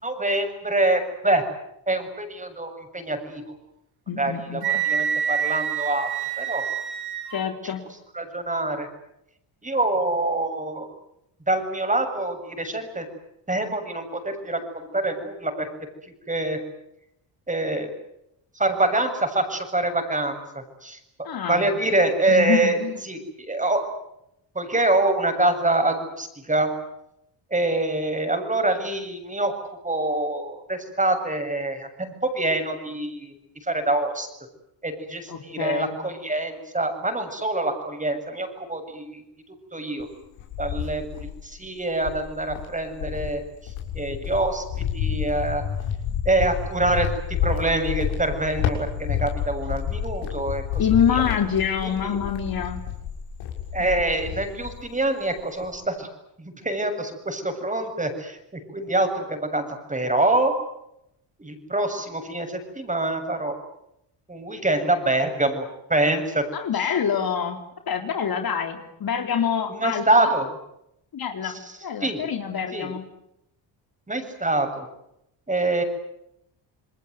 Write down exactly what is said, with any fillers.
Novembre, beh, è un periodo impegnativo, magari mm-hmm. lavorativamente parlando altro, però certo. ci posso ragionare. Io dal mio lato di recente temo di non poterti raccontare nulla, perché più che eh, far vacanza faccio fare vacanza. Ah. Vale a dire, eh, sì, ho, poiché ho una casa acustica, e allora lì mi occupo d'estate a tempo pieno di, di fare da host e di gestire okay. l'accoglienza, ma non solo l'accoglienza, mi occupo di, di tutto io, dalle pulizie ad andare a prendere eh, gli ospiti eh, e a curare tutti i problemi che intervengono, perché ne capita uno al minuto e così immagino, via. Mamma mia. E negli ultimi anni, ecco, sono stato impegnato su questo fronte e quindi altro che vacanza, però il prossimo fine settimana farò un weekend a Bergamo, pensa. Ah, bello, è bella, dai, Bergamo. Mai stato? Bella, bella, sì, carina Bergamo. Sì. Mai stato. Eh,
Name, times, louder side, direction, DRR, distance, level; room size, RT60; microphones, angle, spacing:
voice 1, 0.0-1.4 1.9-3.4 4.2-6.1 6.4-6.6 8.2-8.9 9.6-10.9 11.5-13.1 13.5-15.7 16.3-16.6 17.5-17.9 18.6-22.8 23.1-23.8 24.6-26.7 27.5-29.5 29.8-33.3 33.7-34.3 34.8-39.2 39.7-40.1 40.6-43.4 43.9-44.6 44.9-45.6 46.3-50.8 51.1-51.2 51.8-52.2 53.7-56.1 56.4-58.4 58.7-59.6 59.9-60.5 61.4-63.5 64.3-66.4 69.7-70.5 71.4-71.5 72.0-72.2 72.7-72.9 74.1-74.9 75.5-75.8, right 2 dB, 15° right, 6 dB, 7.2 m, -25 dB
voice 2, 4.1-4.7 7.3-7.8 21.2-21.7 22.3-22.9 35.3-36.0 50.8-52.8 66.5-67.6 67.9-70.3 71.1-73.0, left 8 dB, 50° left, 6 dB, 3.8 m, -26 dB
Wind instrument woodwind instrument, 4.6-7.4, right 8 dB, 55° right, 3.7 m, -26 dB
Cricket, 40.0-41.5 42.0-55.0 55.3-55.8, left 8 dB, 80° left, 6.8 m, -30 dB
29.0 x 21.0 x 9.5 m, 0.81 s
supercardioid pair, 80°, 45 cm